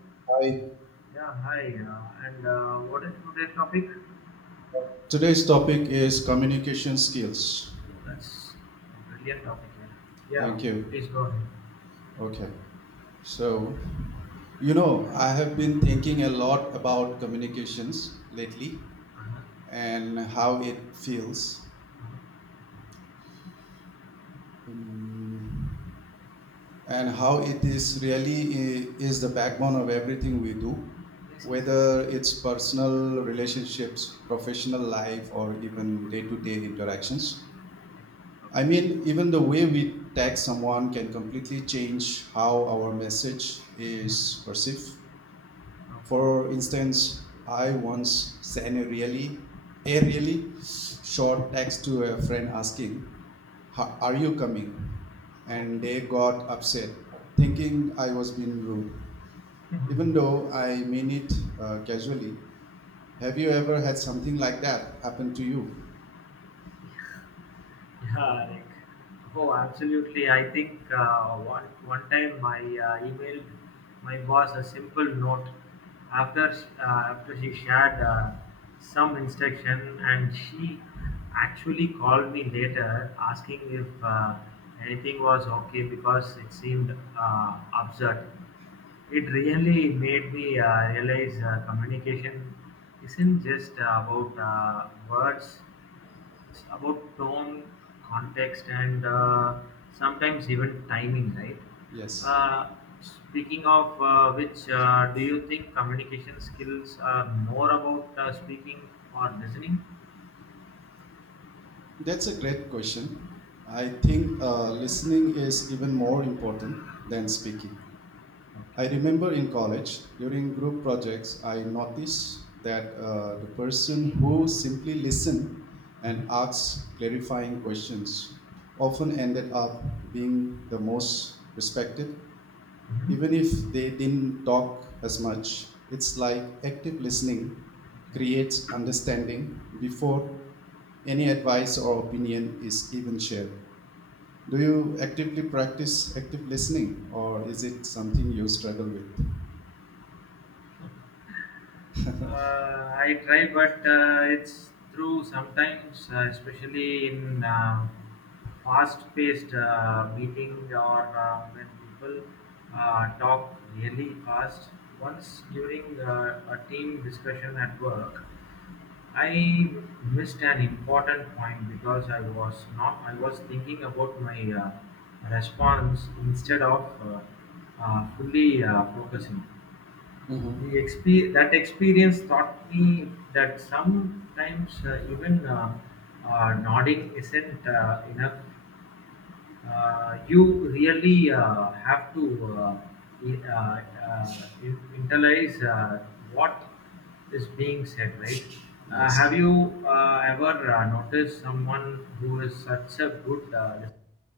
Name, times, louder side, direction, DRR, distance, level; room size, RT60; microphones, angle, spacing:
voice 1, 1.2-2.0 2.4-3.0 3.4-3.8 9.3-9.5 10.3-10.5 10.9-11.3 59.9-60.0 68.1-68.5 69.4-71.6 71.9-73.4 74.1-74.6 75.0-75.4 76.1-76.5 76.8-77.1 77.4-78.3 79.0-80.3 80.6-80.7 81.3-83.3 83.6-84.4 84.8-86.2 86.6-86.9 87.2-88.1 89.1-92.4 93.2-94.8 95.1-95.4 96.8-97.6 98.1-99.5 100.0-101.5 102.2-102.7 103.3-106.0 106.6-108.3 109.2-109.3 109.7-109.8 132.9-133.2 151.3-151.5 152.3-154.4 155.0-155.8 156.1-156.3 156.7-157.9 158.7-158.9 159.2-161.4 162.0-162.2 162.7-163.4 163.9-164.5 165.0-165.1 165.5-167.0 167.3-168.1 169.2-169.7 170.0-172.5 172.8-174.7 175.3-177.2 177.8-178.8 179.3-179.4 180.6-182.5 182.7-183.1 183.3-184.1 184.4-185.7 186.2-187.0 187.3-188.3 189.7-192.8 193.2-194.3 194.6-196.0 196.3-196.5 197.3-198.4 198.9-203.9, left 5 dB, 75° left, 13 dB, 0.5 m, -25 dB
voice 2, 4.7-7.7 8.0-8.1 10.4-10.8 12.2-12.5 13.2-14.1 14.6-18.7 19.7-20.7 21.0-21.6 24.7-25.7 26.9-30.8 31.4-37.3 38.5-39.9 40.2-44.9 46.1-47.2 47.5-49.3 49.8-53.0 53.7-54.9 55.5-59.0 59.9-62.3 63.2-65.7 81.0-81.2 101.9-102.3 112.1-113.1 113.7-116.8 117.0-117.7 118.7-125.5 126.0-128.3 128.8-131.3 131.6-132.1 133.1-134.7 135.0-135.6 135.9-137.5 138.1-140.3 141.0-143.5 144.5-149.3 151.9-152.4 175.6-175.7 180.3-180.6 194.3-194.5 198.3-198.6 198.9-199.2, right 1 dB, 30° right, 6 dB, 1.1 m, -27 dB
12.0 x 8.0 x 3.9 m, 0.66 s
head